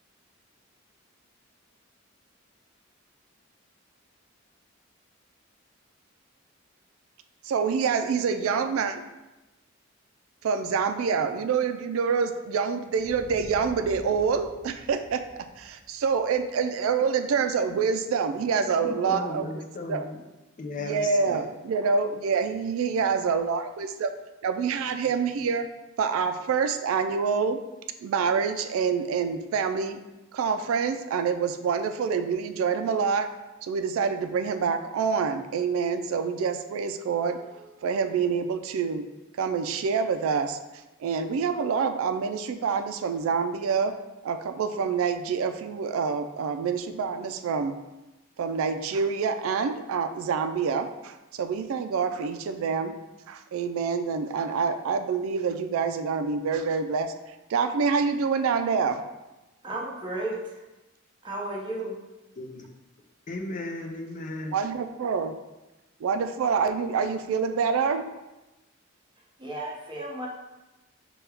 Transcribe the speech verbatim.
So he has, he's a young man from Zambia. You know, you know those young, they, you know, they're young, but they're old. So in, in, in terms of wisdom, he has a lot of wisdom. Yes. Yeah, you know, yeah, he, he has a lot of wisdom. Now, we had him here for our first annual marriage and, and family conference, and it was wonderful. They really enjoyed him a lot. So we decided to bring him back on. Amen. So we just praise God for him being able to come and share with us. And we have a lot of our ministry partners from Zambia, a couple from Nigeria, a few uh, uh, ministry partners from, from Nigeria and uh, Zambia. So we thank God for each of them. Amen. And, and I, I believe that you guys are going to be very, very blessed. Daphne, how you doing down there? I'm great. How are you? Amen, amen. Wonderful, wonderful. Are you are you feeling better? Yeah, I feel much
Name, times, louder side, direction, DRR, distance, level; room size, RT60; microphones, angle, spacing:
voice 1, 7.5-9.0 10.4-19.4 19.9-20.0 20.8-24.1 24.4-25.7 26.0-27.6 28.0-30.0 30.3-33.3 33.6-39.1 39.4-40.6 41.0-43.9 44.2-47.8 48.4-53.0 53.3-57.1 57.5-59.0 64.5-65.3 66.0-68.0, right 5 dB, 80° right, 8 dB, 0.3 m, -26 dB
sound 1, 12.9-17.5, right 1 dB, 70° left, 1.0 m, -48 dB
voice 2, 18.8-20.3 20.6-21.5 62.4-62.7 63.3-64.6, left 2 dB, 40° left, 3 dB, 0.5 m, -35 dB
voice 3, 59.6-60.6 61.2-62.0 69.4-70.3, right 1 dB, 25° right, -2 dB, 0.7 m, -33 dB
5.7 x 2.3 x 3.4 m, 1.0 s
head